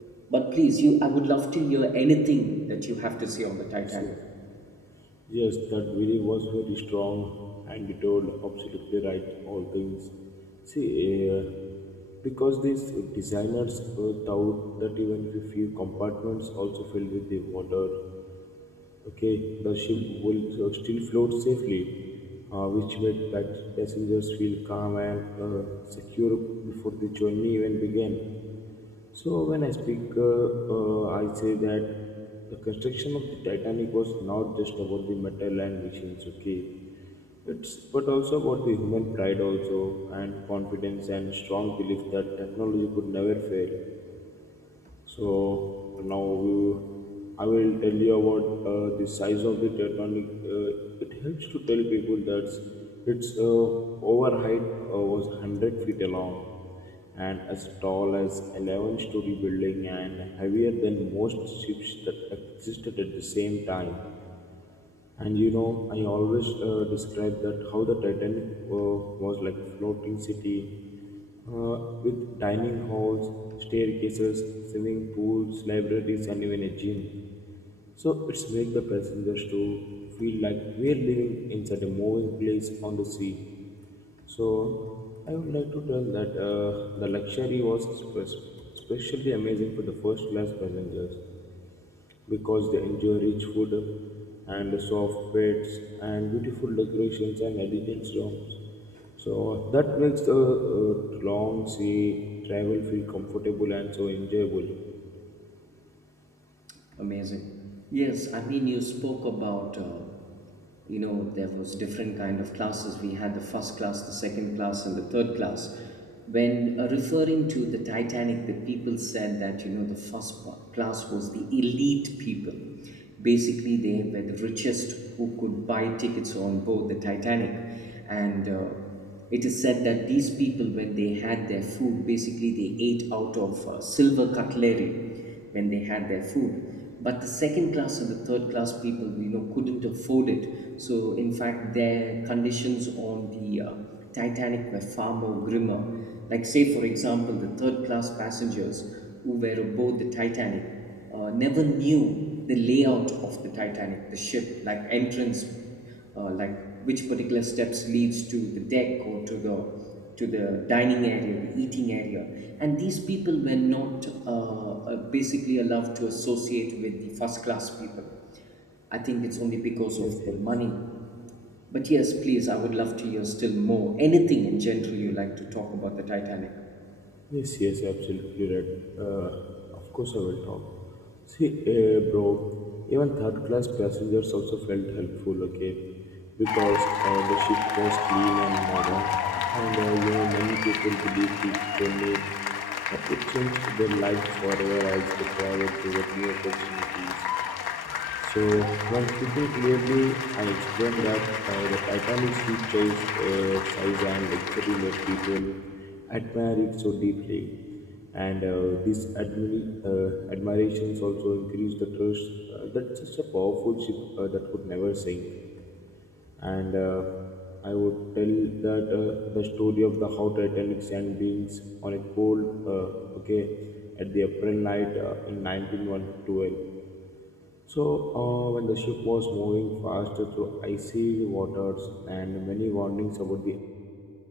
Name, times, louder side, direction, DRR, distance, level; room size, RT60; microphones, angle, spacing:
voice 1, 0.3-4.1 19.9-20.1 107.0-107.5 107.9-110.1 110.9-115.9 116.3-128.8 129.3-135.0 135.5-136.6 137.0-143.8 144.1-145.9 146.3-148.8 149.2-150.6 151.1-155.6 156.2-159.7 160.2-168.1 168.9-170.8 171.7-176.5, right 2 dB, 20° right, 3 dB, 1.7 m, -27 dB
voice 2, 5.3-7.3 7.7-10.0 10.7-11.5 12.2-17.9 19.2-21.9 22.5-25.7 26.1-28.2 29.1-31.8 32.7-36.6 37.5-43.7 45.1-45.6 46.0-46.8 47.4-50.7 51.1-52.6 53.1-53.7 54.0-56.4 57.1-61.9 62.6-64.0 65.2-69.5 69.8-70.2 70.4-70.7 71.5-73.2 73.7-74.4 74.7-77.1 78.0-79.8 80.2-83.4 84.3-84.7 85.3-88.4 88.9-91.1 92.3-93.8 94.5-98.4 99.3-102.2 102.4-104.7 170.0-170.4 177.3-178.6 179.0-179.4 179.7-180.6 181.3-182.4 182.9-185.8 186.4-189.1 189.5-192.2 192.9-195.1 195.4-197.2 198.2-205.5 206.1-207.5 208.1-215.2 216.4-217.0 217.6-223.5 224.0-226.6 227.7-233.6, left 2 dB, 10° left, 2 dB, 1.3 m, -28 dB
sound 1, 186.5-205.4, left 9 dB, 75° left, 1.0 m, -30 dB
25.0 x 19.5 x 8.7 m, 2.8 s
wide cardioid pair, 130°, 38 cm